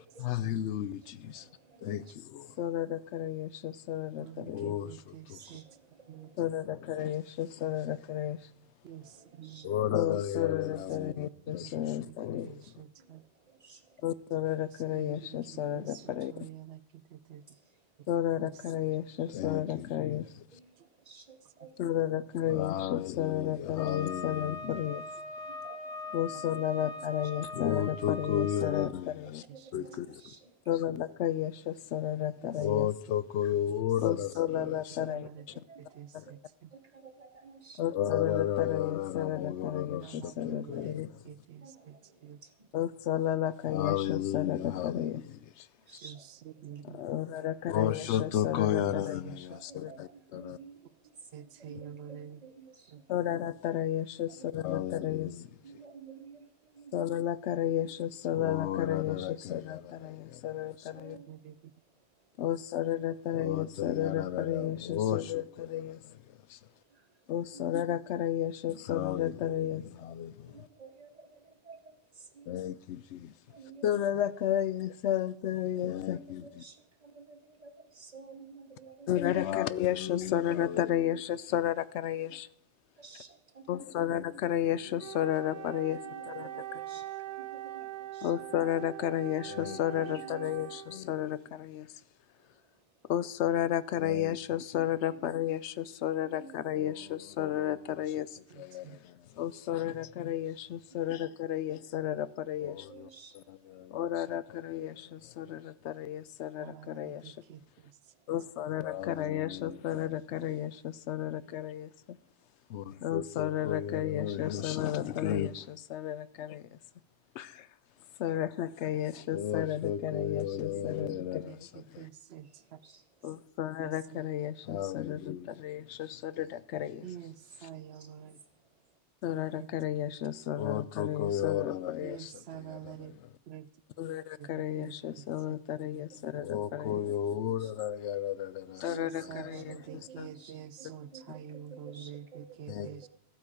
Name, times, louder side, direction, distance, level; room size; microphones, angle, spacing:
voice 1, 0.2-1.5 1.8-5.4 6.4-8.4 9.6-12.6 14.0-16.5 18.1-20.4 21.8-25.0 26.1-29.4 29.7-30.2 30.7-35.3 36.1-36.3 37.8-41.2 42.7-45.7 46.8-50.6 53.1-55.5 56.9-61.2 62.4-66.2 66.5-66.6 67.3-70.6 72.5-73.3 73.8-76.6 79.1-82.5 83.7-86.6 88.2-91.9 93.1-107.4 108.3-111.9 112.7-116.7 117.3-117.7 118.2-122.1 123.2-127.2 127.6-127.7 129.2-133.3 134.0-140.3 142.7-142.9, left 11 dB, 80° left, 0.9 m, -32 dB
voice 2, 1.4-1.8 5.4-6.3 9.2-9.7 13.6-13.8 20.6-20.7 21.1-21.7 25.6-25.8 26.1-26.2 29.7-30.4 35.7-36.0 36.3-36.4 36.7-37.8 41.6-41.9 45.9-46.2 47.0-47.1 49.5-50.8 51.6-52.9 54.7-54.8 55.6-56.5 56.7-57.0 60.5-60.6 60.9-61.3 67.5-67.6 70.5-71.4 71.6-71.9 72.3-72.5 73.5-73.9 76.4-79.1 83.0-83.8 86.1-87.9 88.1-88.3 90.2-90.5 95.1-95.2 96.2-96.5 101.5-101.7 102.9-103.3 122.8-123.0 128.0-128.1 136.9-137.1 137.4-137.6 139.5-140.9 141.1-141.2 141.7-143.1, right 5 dB, 35° right, 1.0 m, -52 dB
voice 3, 4.2-5.6 6.1-6.3 8.8-9.0 9.4-9.7 11.6-12.0 12.4-13.2 15.0-15.2 15.7-16.8 17.1-17.4 29.7-29.8 35.1-35.3 36.0-36.4 40.0-40.9 41.3-41.9 42.2-42.4 46.0-47.0 51.3-52.4 61.3-61.5 98.8-99.0 106.6-107.6 120.8-121.2 122.0-122.5 127.0-127.3 127.6-128.4 129.5-129.7 132.0-133.1 133.5-133.7 134.4-134.5 134.8-134.9 138.9-143.1, right 10 dB, 70° right, 0.8 m, -46 dB
Wind instrument woodwind instrument, 23.7-28.9, left 2 dB, 35° left, 2.1 m, -41 dB
Wind instrument woodwind instrument 2, 85.0-91.4, right 11 dB, 90° right, 1.1 m, -42 dB
14.0 x 8.4 x 5.0 m
omnidirectional pair, 1.2 m